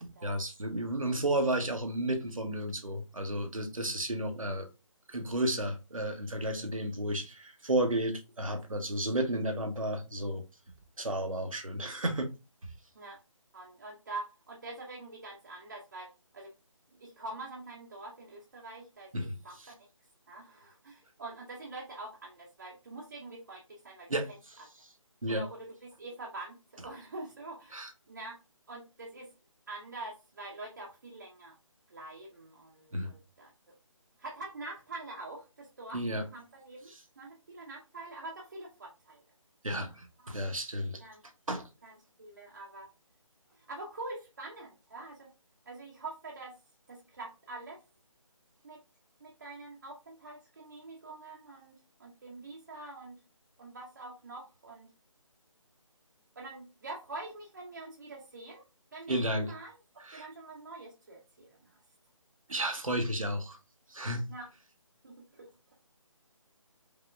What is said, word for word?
Ja, es wirklich und vorher war ich auch mitten vom Nirgendwo. Also, das das ist hier noch, äh, größer, äh, im Vergleich zu dem, wo ich vorher gelebt habe, also so mitten in der Pampa, so. Das war aber auch schön. Ja, und und da und das ist auch irgendwie ganz anders, weil also, ich komme aus einem kleinen Dorf in Österreich, da ist die Mhm. Pampa nix, ne? Und und da sind Leute auch anders, weil du musst irgendwie freundlich sein, weil du Ja, kennst alle. ja. Oder oder du bist eh verwandt oder so, ne? Und das ist anders, weil Leute auch viel länger bleiben und Mhm. und also hat hat Nachteile auch, das Dorf, das Ja. Pampa-Leben, ne? Hat viele Nachteile, aber hat auch viele Vorteile. Ja, ja, stimmt. Ganz, ganz viele, aber aber cool, spannend, ja. Also also ich hoffe, dass das klappt alles mit mit deinen Aufenthaltsgenehmigungen und und dem Visa und und was auch noch und und dann, ja, freue ich mich, wenn wir uns wiedersehen, wenn wir Vielen Dank. hinfahren und du dann schon was Neues zu erzählen hast. Ja, freue ich mich auch. Ja.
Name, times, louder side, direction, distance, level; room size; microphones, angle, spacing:
voice 1, 0.0-4.7 5.1-10.4 11.0-12.3 19.1-19.4 19.6-19.7 24.1-24.3 25.2-25.4 27.7-27.9 32.9-33.1 35.9-36.2 39.6-41.0 41.5-41.7 59.1-59.5 60.0-60.3 62.5-63.6 63.9-64.2, right 1 dB, 80° right, 1.0 m, -32 dB
voice 2, 13.5-16.5 17.0-19.8 20.3-24.1 25.3-28.4 28.7-29.3 29.7-31.5 31.9-33.5 34.2-39.2 40.2-40.3 41.0-41.2 41.8-42.9 43.5-45.3 45.7-46.5 46.9-47.8 48.6-48.8 49.2-53.1 53.6-54.9 56.4-58.6 58.9-59.8 60.1-61.7 64.3-64.5 65.0-65.7, right 2 dB, 35° right, 0.8 m, -45 dB
5.0 x 2.8 x 2.3 m
figure-of-eight pair, 155°, 17 cm